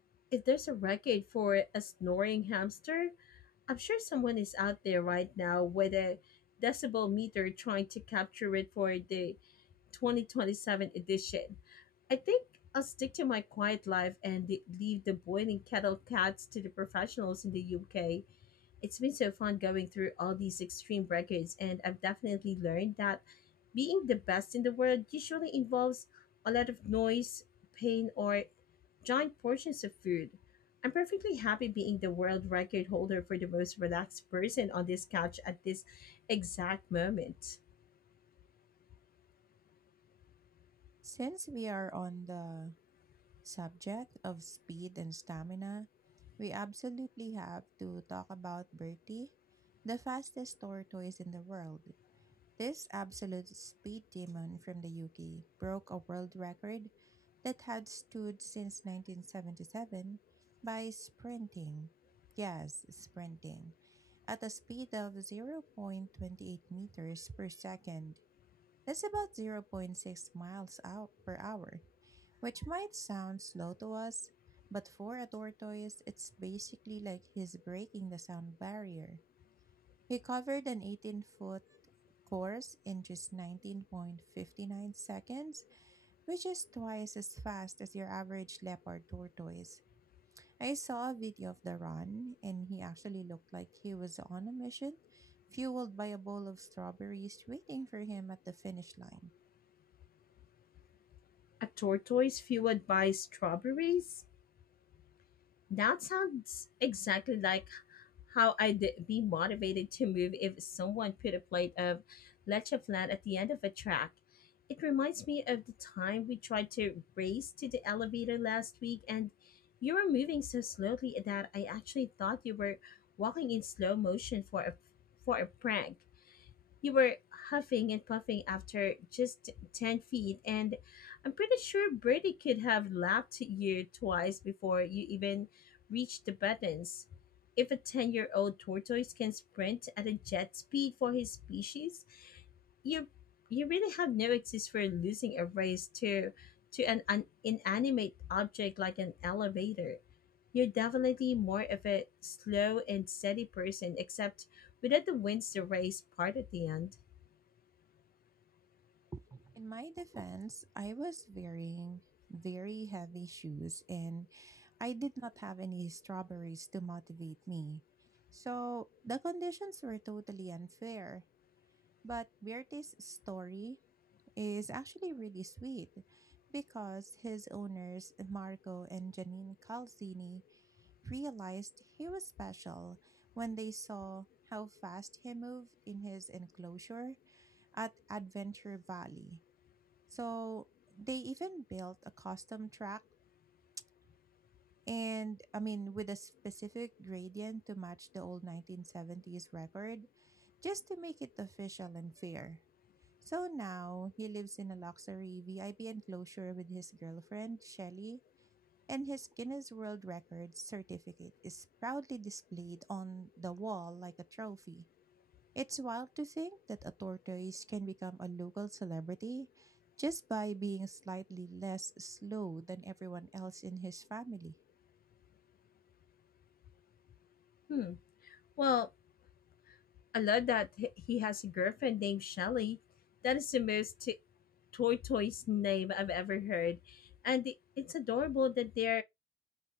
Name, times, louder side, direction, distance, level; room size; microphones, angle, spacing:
voice 1, 0.3-3.1 3.7-6.2 6.6-9.4 10.0-11.8 12.1-12.4 12.7-18.2 19.0-23.2 23.7-26.0 26.4-27.4 27.8-28.5 29.0-30.3 30.8-37.6 101.6-104.0 105.7-108.0 108.3-114.1 114.8-119.3 119.8-124.7 125.3-126.0 126.8-135.5 135.9-137.0 137.6-142.4 142.8-143.1 143.5-150.0 150.5-156.9 227.7-228.0 228.6-228.9 230.1-232.8 233.2-234.2 234.7-239.0, left 8 dB, 65° left, 0.4 m, -34 dB
voice 2, 41.0-42.7 43.4-45.9 46.4-49.3 49.8-51.8 52.6-57.1 57.4-60.2 60.6-61.9 62.4-68.1 68.9-74.3 74.7-79.2 80.1-81.6 82.3-89.8 90.4-99.3 159.1-162.0 162.3-167.8 168.3-171.2 172.0-173.8 174.4-180.6 181.0-189.4 190.1-190.6 190.9-193.0 194.9-202.6 203.3-208.2 208.9-214.8 215.6-224.5, right 3 dB, 20° right, 0.3 m, -43 dB
2.5 x 2.1 x 3.3 m
cardioid pair, 65°, 17 cm